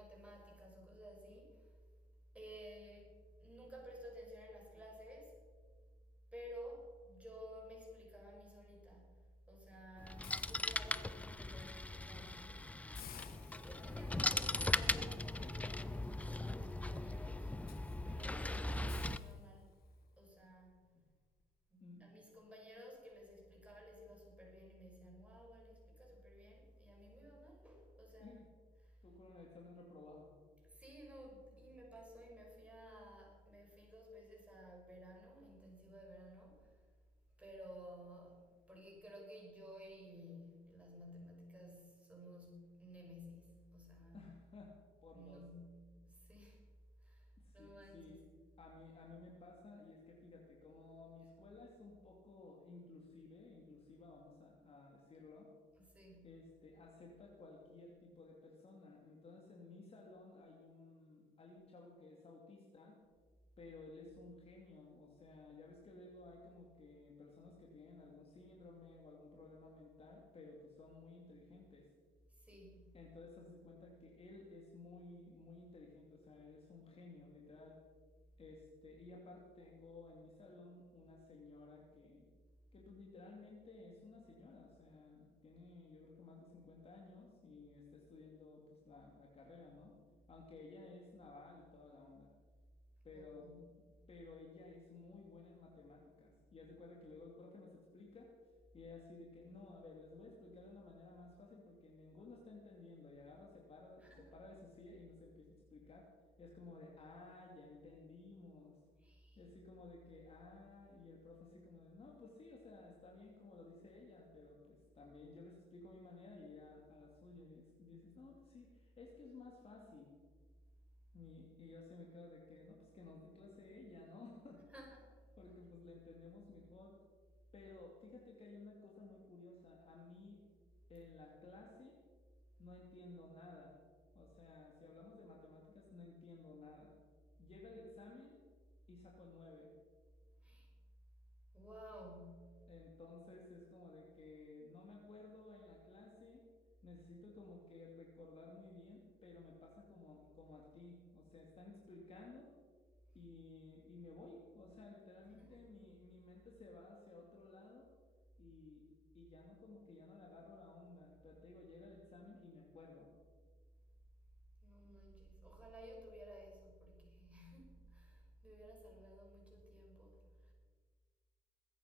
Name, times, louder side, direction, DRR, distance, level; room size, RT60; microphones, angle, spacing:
voice 1, 0.0-1.7 2.3-3.1 3.4-5.3 6.3-9.1 9.5-12.7 13.5-17.5 18.0-19.7 20.2-20.8 21.7-28.4 28.8-29.0 30.6-36.7 37.4-44.3 45.1-46.6 47.0-48.2 55.7-56.4 72.4-73.0 93.1-93.7 104.0-104.3 109.0-109.5 124.7-125.2 140.4-140.7 141.5-142.6 155.2-155.6 164.6-170.5, equal, 5° right, -2 dB, 5.7 m, -55 dB
sound 1, 10.0-19.2, left 2 dB, 10° left, 0.5 m, -39 dB
Hiss, 10.2-11.3 11.8-12.0 12.4-12.5 12.9-20.0, left 10 dB, 60° left, 1.2 m, -60 dB
voice 2, 21.8-22.2 28.2-28.5 29.0-30.3 44.1-45.4 47.4-48.2 48.6-55.5 56.2-63.0 63.6-71.9 72.9-77.8 78.4-82.3 82.7-89.9 90.3-92.3 93.0-93.5 94.1-98.3 98.7-106.1 106.4-108.8 109.4-120.1 121.1-124.6 125.4-127.0 127.5-130.4 130.9-131.9 132.6-133.8 134.1-137.0 137.4-138.4 138.9-139.7 142.7-146.5 146.8-152.5 153.1-157.9 158.4-158.8 159.1-163.1, left 3 dB, 35° left, -1 dB, 2.7 m, -56 dB
20.5 x 9.2 x 6.0 m, 1.5 s
cardioid pair, 110°, 17 cm